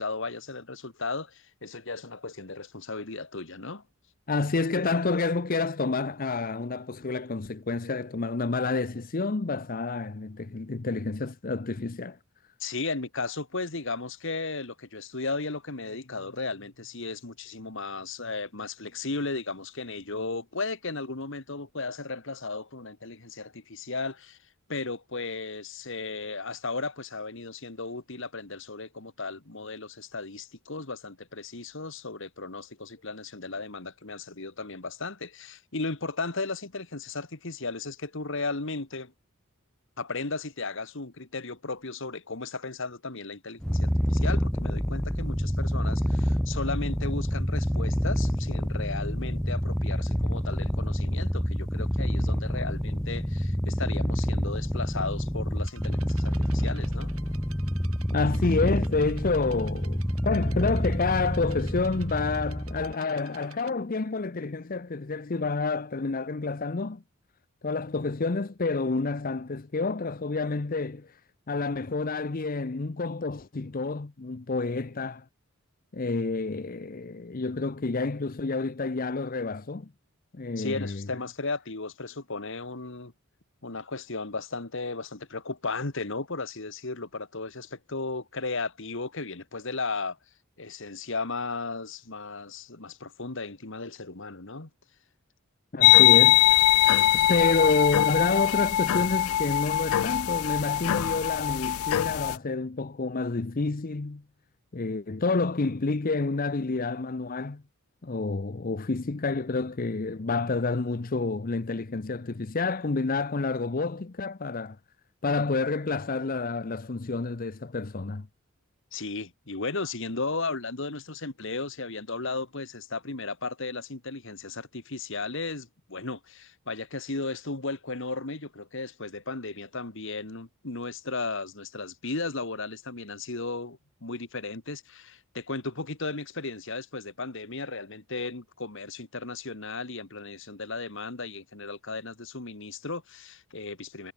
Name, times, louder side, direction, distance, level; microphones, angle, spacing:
voice 1, 0.0-3.8 12.6-24.4 24.7-39.1 40.0-57.1 80.6-83.1 83.6-90.2 90.6-94.7 118.9-144.1, left 3 dB, 60° left, 1.9 m, -35 dB
voice 2, 4.3-12.2 58.1-67.0 67.6-71.2 71.5-75.2 75.9-79.9 80.3-81.1 95.7-104.2 104.7-107.6 108.0-114.8 115.2-118.3, left 3 dB, 40° left, 0.7 m, -29 dB
Purr, 43.6-62.9, equal, 5° left, 0.8 m, -28 dB
sound 1, 55.6-63.7, right 9 dB, 85° right, 5.4 m, -53 dB
sound 2, 95.8-102.4, left 14 dB, 75° left, 0.3 m, -22 dB
head